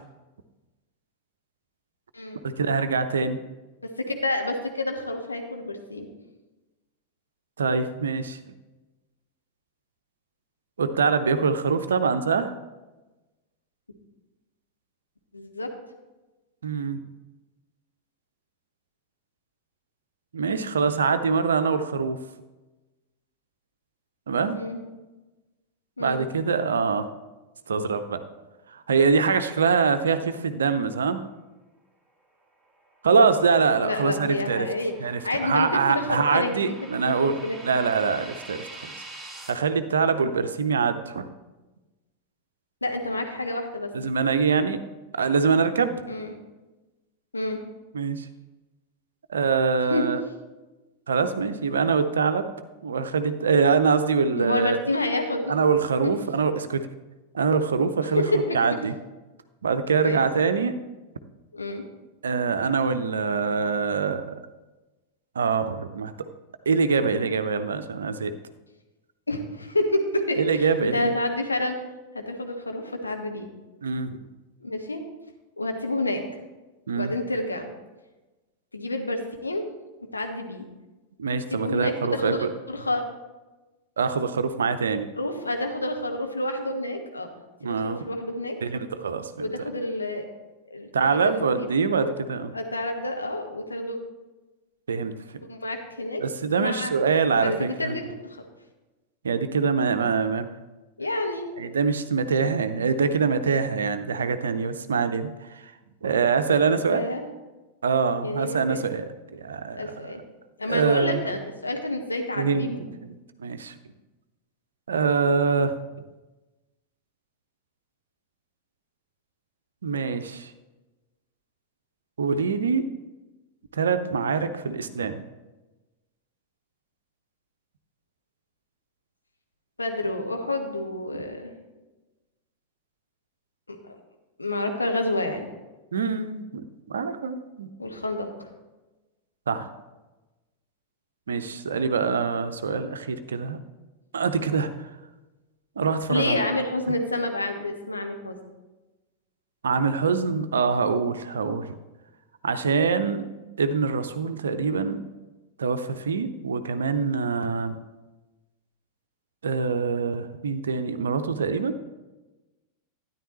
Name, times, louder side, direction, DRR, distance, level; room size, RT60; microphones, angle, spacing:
voice 1, 2.4-3.4 7.6-8.4 10.8-12.5 16.6-17.0 20.3-22.2 24.3-24.6 26.0-27.1 27.7-28.2 28.7-31.2 33.0-34.7 35.0-37.4 37.6-38.9 39.5-41.3 43.9-44.8 45.1-46.0 47.9-48.3 49.3-50.2 51.1-52.4 52.8-54.8 55.5-56.8 57.3-58.9 59.6-60.7 62.2-64.3 65.4-66.1 66.7-68.3 70.4-71.1 73.8-74.2 76.9-77.1 81.2-82.5 84.0-85.1 87.6-88.0 88.6-89.5 90.9-92.5 94.9-95.1 96.2-98.0 99.2-100.5 101.6-105.6 106.0-107.0 107.8-110.1 110.7-111.2 112.4-112.7 113.0-113.8 114.9-115.7 119.8-120.5 122.2-122.8 123.7-125.2 135.9-137.7 139.5-139.7 141.3-143.6 144.1-144.9 145.8-146.4 149.6-151.7 152.4-153.3 153.6-155.0 155.6-157.8 159.4-161.8, right 5 dB, 70° right, 10 dB, 0.6 m, -24 dB
voice 2, 4.0-6.1 15.3-15.7 24.5-24.8 26.0-26.2 33.8-34.9 35.2-36.5 37.0-37.6 42.8-43.9 46.1-46.3 47.3-47.6 49.9-50.0 54.4-55.5 58.1-58.6 60.0-60.2 61.5-61.8 69.3-71.7 72.1-73.5 74.6-75.0 75.6-76.2 76.9-77.7 78.7-79.6 80.1-80.6 81.5-83.0 85.2-87.3 87.6-88.5 89.4-90.2 90.7-91.7 92.0-92.1 92.5-94.0 95.5-96.9 97.3-98.4 101.0-101.5 106.7-107.3 108.2-108.8 109.7-110.2 110.6-112.9 129.8-131.5 133.7-133.8 134.4-135.5 137.8-138.5 146.1-148.4, left 2 dB, 80° left, 4 dB, 1.2 m, -29 dB
sound 1, 32.7-39.5, right 2 dB, 5° right, 3.3 m, -46 dB
12.5 x 10.0 x 3.1 m, 1.1 s
figure-of-eight pair, 90°, 0 cm